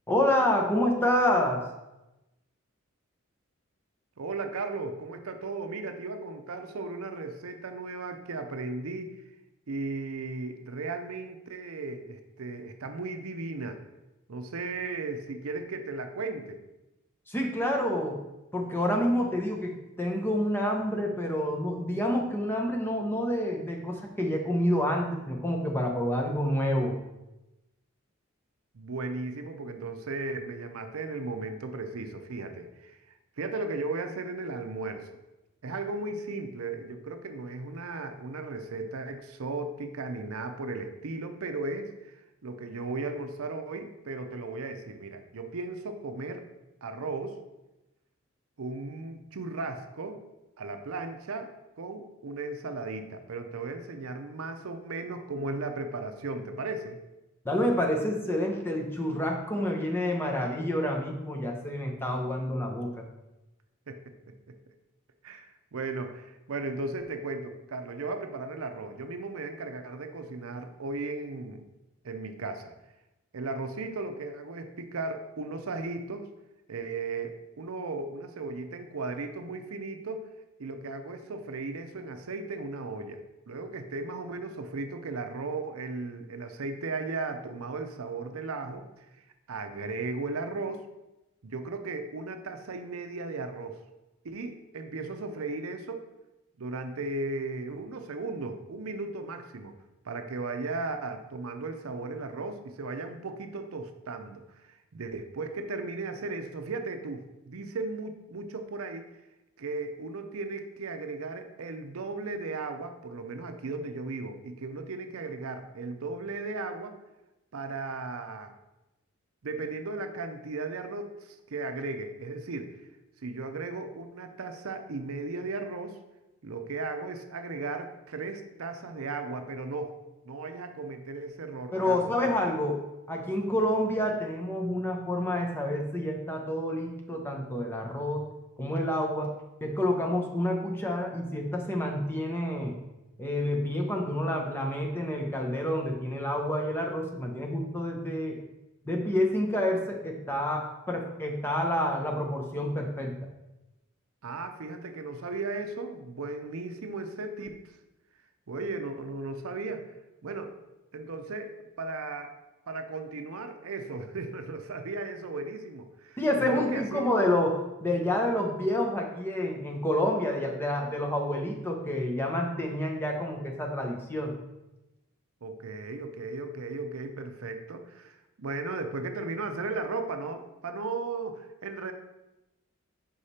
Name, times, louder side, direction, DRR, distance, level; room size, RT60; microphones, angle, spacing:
voice 1, 0.1-1.6 17.3-18.2 18.5-27.0 57.4-63.0 131.7-132.8 133.1-138.3 138.6-139.3 139.6-142.8 143.2-148.4 148.8-153.1 166.2-174.3, left 1 dB, 10° left, 1 dB, 0.8 m, -28 dB
voice 2, 4.2-9.1 9.7-13.8 14.3-16.6 28.7-33.0 33.4-35.1 35.6-46.4 46.8-47.4 48.6-50.2 50.6-51.5 51.8-57.0 63.9-64.0 64.5-64.6 65.2-71.7 72.0-72.7 73.3-76.3 76.7-80.3 80.6-83.2 83.5-88.9 89.2-90.9 91.4-93.8 94.2-96.1 96.6-99.7 100.0-109.1 109.6-117.0 117.5-118.5 119.4-122.8 123.2-126.0 126.4-130.0 130.3-132.3 154.2-157.6 158.5-159.8 160.2-160.6 160.9-161.5 161.8-162.3 162.7-167.1 175.4-181.9, right 3 dB, 90° right, 7 dB, 0.6 m, -36 dB
5.4 x 5.0 x 4.2 m, 0.97 s
head